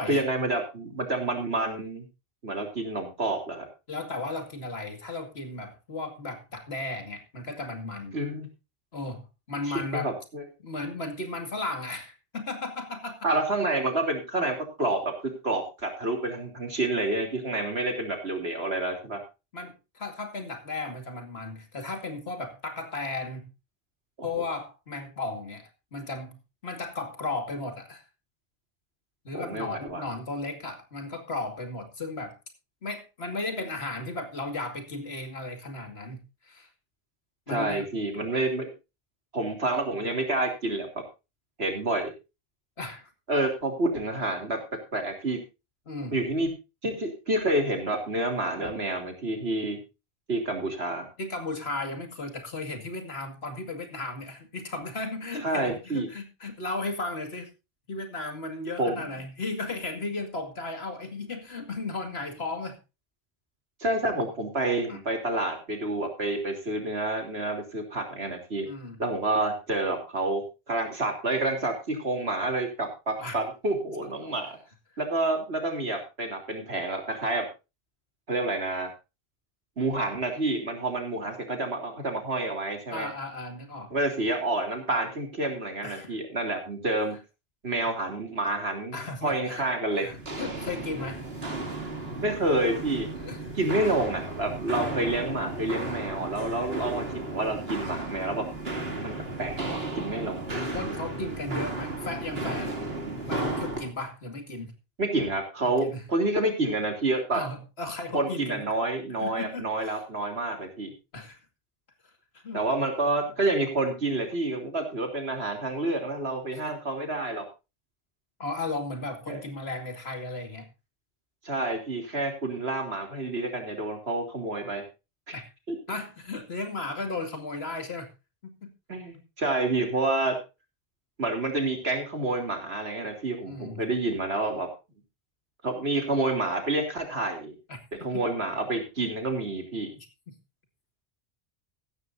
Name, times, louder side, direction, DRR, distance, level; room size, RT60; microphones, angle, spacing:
voice 1, 0.1-2.1 2.4-3.6 8.1-8.5 9.9-10.4 13.2-15.1 15.4-19.2 24.2-24.3 29.3-30.0 37.5-38.7 39.3-40.9 41.6-42.1 43.3-44.6 44.9-45.4 46.1-46.5 46.8-49.8 50.3-51.1 55.4-56.1 58.8-58.9 63.8-68.7 69.0-74.5 75.0-77.5 78.3-78.9 79.8-83.1 83.9-87.2 87.6-90.1 92.2-93.1 93.6-98.5 99.0-100.4 105.0-107.4 108.1-110.9 112.5-117.5 119.3-119.4 121.4-124.8 125.3-125.4 125.7-125.8 128.9-130.4 131.2-134.7 135.6-137.5 138.0-139.9, right 2 dB, 90° right, 4 dB, 3.6 m, -28 dB
voice 2, 3.9-8.2 8.9-10.1 10.6-13.3 19.5-23.5 24.2-26.4 26.6-28.0 29.2-32.3 32.8-36.7 37.5-37.9 42.8-43.1 45.9-46.1 51.2-57.5 57.9-62.8 64.9-65.0 68.7-69.0 73.2-73.4 74.2-74.3 82.9-84.0 85.8-86.2 88.9-89.6 89.9-91.3 93.2-93.4 100.7-102.8 103.3-104.7 105.6-106.0 107.3-108.6 109.2-110.0 111.1-111.4 112.3-112.6 118.4-120.7 125.3-125.5 125.9-128.1 128.4-128.7 133.5-133.8 137.7-137.8 138.1-138.2, left 2 dB, 80° left, 6 dB, 2.6 m, -35 dB
Walk footsteps, 90.1-103.9, right 2 dB, 75° right, 3.0 m, -34 dB
15.0 x 13.5 x 2.7 m, 0.28 s
omnidirectional pair, 1.0 m